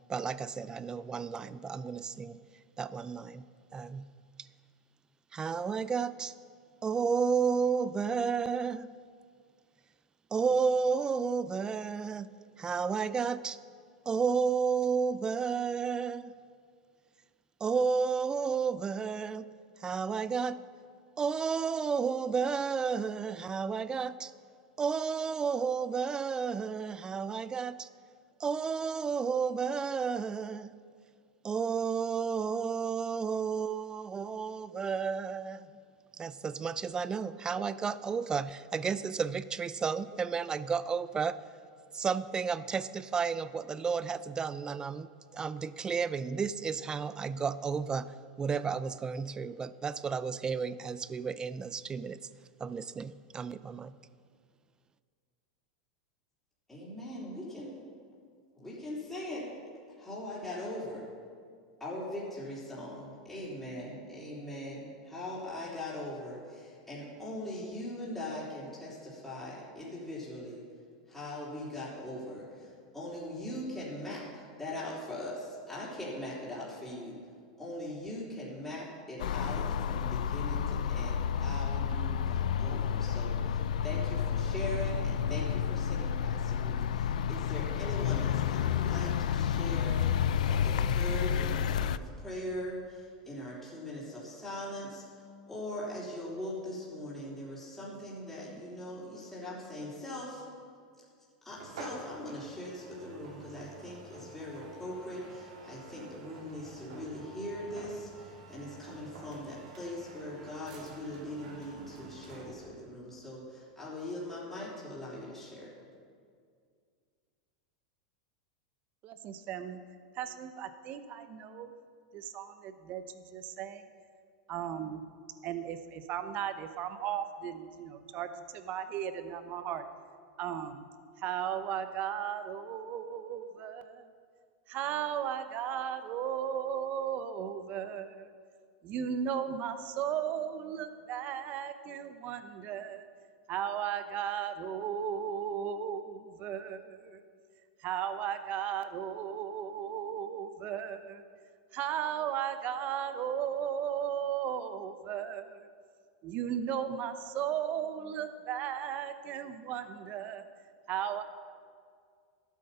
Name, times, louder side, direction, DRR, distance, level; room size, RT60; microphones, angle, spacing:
voice 1, 0.1-2.4 2.8-3.4 3.7-4.1 5.3-6.3 6.8-8.9 10.3-12.3 12.6-13.6 14.1-16.3 17.6-19.4 19.8-20.6 21.2-24.3 24.8-27.9 28.4-30.7 31.4-35.7 36.2-41.4 41.9-52.2 52.6-54.0, right 5 dB, 20° right, 15 dB, 0.4 m, -32 dB
voice 2, 56.7-57.8 58.6-59.5 59.9-61.1 61.8-70.6 71.1-77.2 77.6-100.5 101.4-115.7, left 1 dB, 5° left, -8 dB, 3.4 m, -41 dB
sound 1, 79.2-92.0, left 8 dB, 80° left, 0.3 m, -30 dB
sound 2, 101.5-112.8, right 2 dB, 85° right, 2.6 m, -49 dB
voice 3, 119.0-119.8 120.1-121.7 122.1-123.8 124.5-125.0 125.4-129.9 130.4-130.8 131.2-134.0 134.7-138.3 138.8-143.0 143.5-147.2 147.8-151.2 151.7-155.6 156.2-160.4 160.9-161.2, right 9 dB, 45° right, 10 dB, 0.8 m, -35 dB
12.5 x 8.4 x 5.6 m, 2.1 s
hypercardioid pair, 120°, 4 cm